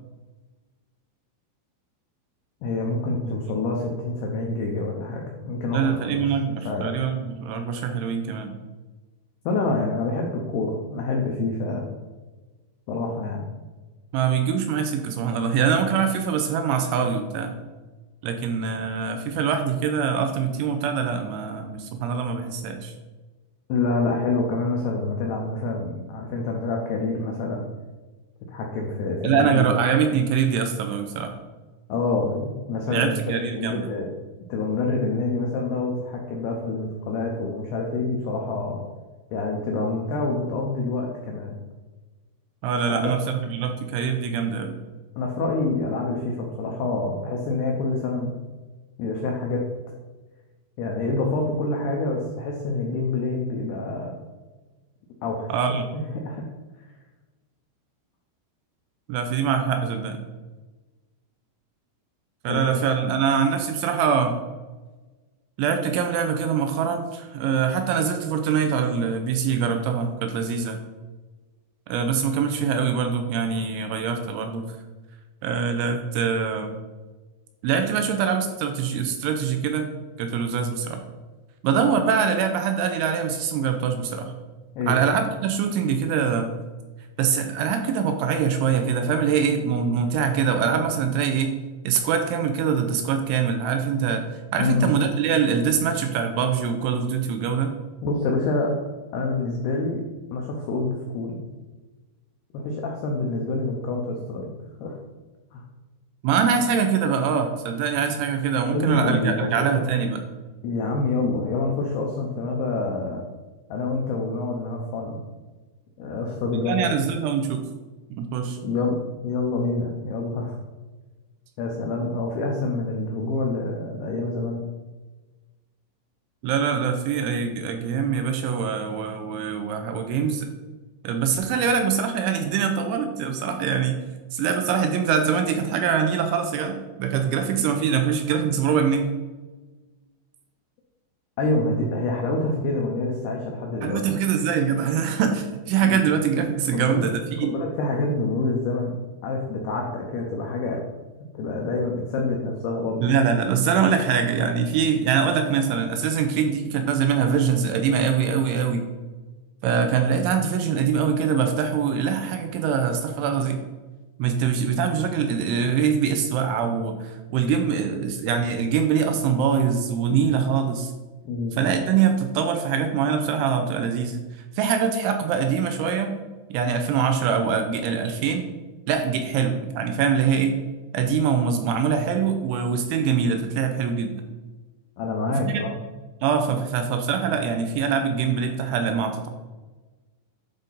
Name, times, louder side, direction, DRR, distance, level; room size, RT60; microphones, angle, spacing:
voice 1, 2.6-6.3 6.6-6.9 9.5-11.9 12.9-13.4 23.7-27.6 28.5-29.7 31.9-33.1 33.5-34.1 34.5-38.8 39.3-41.6 42.9-43.1 45.2-48.3 49.0-49.6 50.8-54.2 55.2-56.5 62.5-62.8 84.8-85.0 94.6-94.9 98.0-98.7 99.1-100.0 100.3-101.4 102.5-104.5 104.8-105.0 105.5-105.6 108.7-109.9 110.6-113.2 113.7-115.2 116.0-116.9 118.6-119.0 119.2-120.6 121.6-124.7 137.6-137.8 141.4-144.1 145.8-146.1 146.7-147.1 147.4-149.0 149.2-150.8 151.3-153.1 171.2-171.6 185.0-185.8, left 3 dB, 85° left, 0 dB, 2.3 m, -27 dB
voice 2, 3.2-3.7 5.7-8.6 14.1-17.6 18.2-22.9 29.2-31.3 32.9-33.9 42.6-44.8 55.5-55.9 59.1-60.2 62.4-64.4 65.6-70.8 71.9-74.6 75.4-76.8 77.6-79.9 80.2-81.0 81.6-84.3 84.9-86.5 87.2-91.6 91.8-94.2 94.5-97.7 106.2-110.2 116.5-117.6 118.1-118.6 126.4-130.5 131.0-134.0 134.3-139.1 143.8-147.6 153.0-158.9 159.6-163.6 164.2-170.9 171.6-174.2 174.6-176.2 176.5-178.5 178.9-180.6 180.9-184.2 185.3-185.7 186.2-189.3, right 7 dB, 85° right, 6 dB, 2.9 m, -23 dB
11.0 x 4.1 x 3.9 m, 1.2 s
omnidirectional pair, 5.8 m